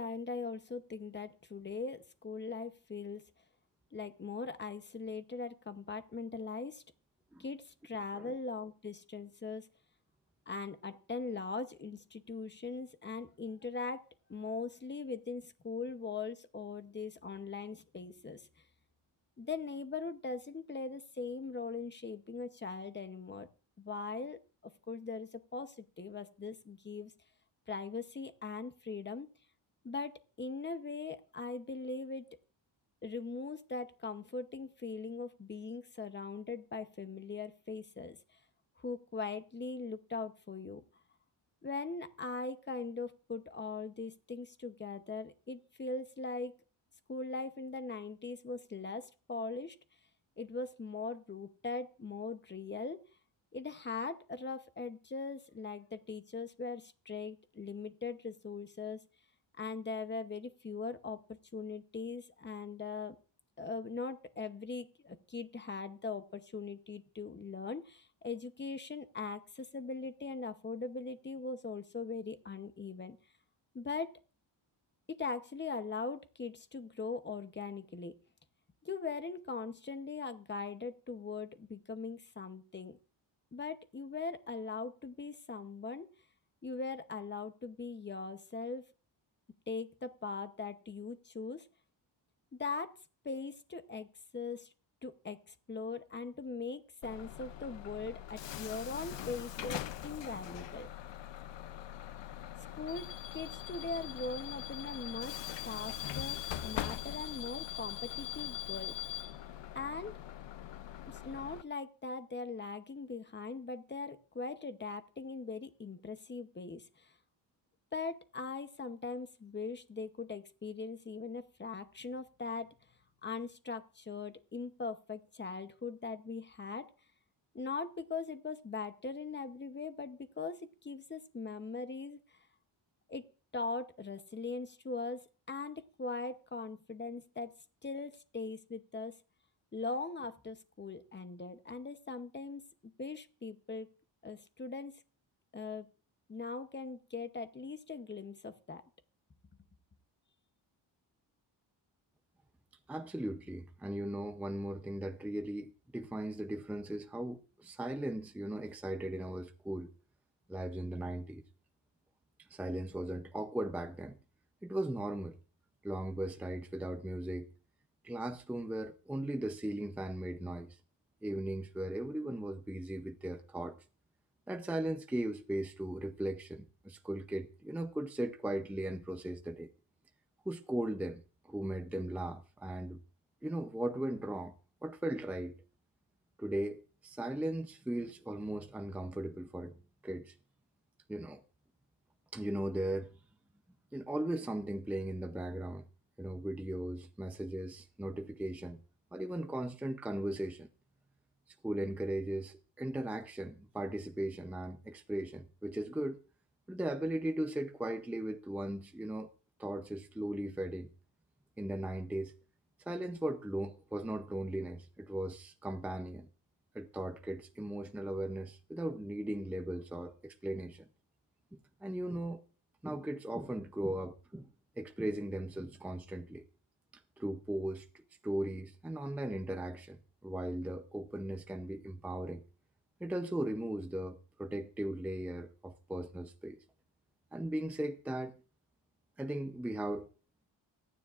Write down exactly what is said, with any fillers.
And I also think that today school life feels like more isolated and compartmentalized. Kids travel long distances and attend large institutions and interact mostly within school walls or these online spaces. The neighborhood doesn't play the same role in shaping a child anymore. While, of course, there is a positive as this gives privacy and freedom, but in a way, I believe it removes that comforting feeling of being surrounded by familiar faces who quietly looked out for you. When I kind of put all these things together, it feels like school life in the nineties was less polished, it was more rooted, more real. It had rough edges, like the teachers were strict, limited resources, and there were very fewer opportunities, and uh, uh, not every kid had the opportunity to learn. Education accessibility and affordability was also very uneven, but it actually allowed kids to grow organically. You weren't constantly uh, guided toward becoming something, but you were allowed to be someone. You were allowed to be yourself, take the path that you choose. That space to exist, to explore, and to make sense of the world at your own pace was invaluable. School kids today are growing up in a much faster, smarter, and more competitive world. And it's not like that they're lagging behind, but they're quite adapting in very impressive ways. But I sometimes wish they could experience even a fraction of that unstructured, imperfect childhood that we had. Not because it was better in every way, but because it gives us memories, it taught resilience to us, and a quiet confidence that still stays with us long after school ended. And I sometimes wish people, uh, students, uh, now can get at least a glimpse of that. Absolutely. And you know, one more thing that really defines the difference is how silence, you know, excited in our school lives in the nineties. Silence wasn't awkward back then. It was normal. Long bus rides without music, classroom where only the ceiling fan made noise, evenings where everyone was busy with their thoughts. That silence gave space to reflection. A school kid, you know, could sit quietly and process the day. Who scolded them? Who made them laugh? And, you know, what went wrong? What felt right? Today, silence feels almost uncomfortable for kids. You know, you know, there and always something playing in the background, you know, videos, messages, notification, or even constant conversation. School encourages interaction, participation, and expression, which is good, but the ability to sit quietly with one's, you know, thoughts is slowly fading. In the nineties, silence was, lo- was not loneliness, it was companion. It taught kids emotional awareness without needing labels or explanation. And you know, now kids often grow up expressing themselves constantly through posts, stories, and online interaction. While the openness can be empowering, it also removes the protective layer of personal space. And being said that, I think we have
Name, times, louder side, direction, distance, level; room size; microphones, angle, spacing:
voice 1, 0.0-3.2 3.9-6.8 7.4-9.7 10.5-14.0 14.3-18.5 19.4-23.5 23.8-24.4 24.9-27.1 27.7-29.3 29.8-32.4 33.0-38.2 38.8-40.8 41.6-46.5 47.1-49.8 50.4-53.0 53.5-59.0 59.6-61.2 61.5-63.2 63.6-73.2 73.7-74.1 75.1-78.1 78.8-83.0 83.5-86.1 86.6-88.8 89.7-91.7 92.5-92.9 93.2-94.7 95.0-100.9 102.7-103.1 103.3-105.4 105.6-108.9 109.7-110.1 111.1-117.1 117.9-122.7 123.2-126.9 127.5-132.2 133.1-133.3 133.5-137.5 137.8-139.1 139.7-142.6 143.0-143.9 144.2-144.9 145.5-145.9 146.3-148.8, left 4 dB, 25° left, 0.8 m, -40 dB
Bus / Alarm, 97.0-111.6, left 13 dB, 65° left, 0.7 m, -42 dB
voice 2, 152.9-159.9 160.5-161.4 162.5-164.2 164.6-165.4 165.8-167.5 168.0-170.8 171.2-173.8 174.5-179.7 180.5-181.2 181.5-183.0 183.4-184.6 184.8-185.6 186.4-189.7 190.0-190.3 191.1-191.4 192.3-193.1 193.9-195.9 196.2-198.8 199.1-200.7 201.6-206.2 206.7-209.3 209.6-210.9 211.6-212.3 212.9-216.3 216.7-220.9 221.8-222.4 222.8-224.5 224.8-226.5 227.2-232.4 233.0-236.6 237.3-238.4 239.2-240.1, right 1 dB, 5° right, 0.5 m, -38 dB
29.0 x 9.8 x 2.5 m
wide cardioid pair, 175°, 46 cm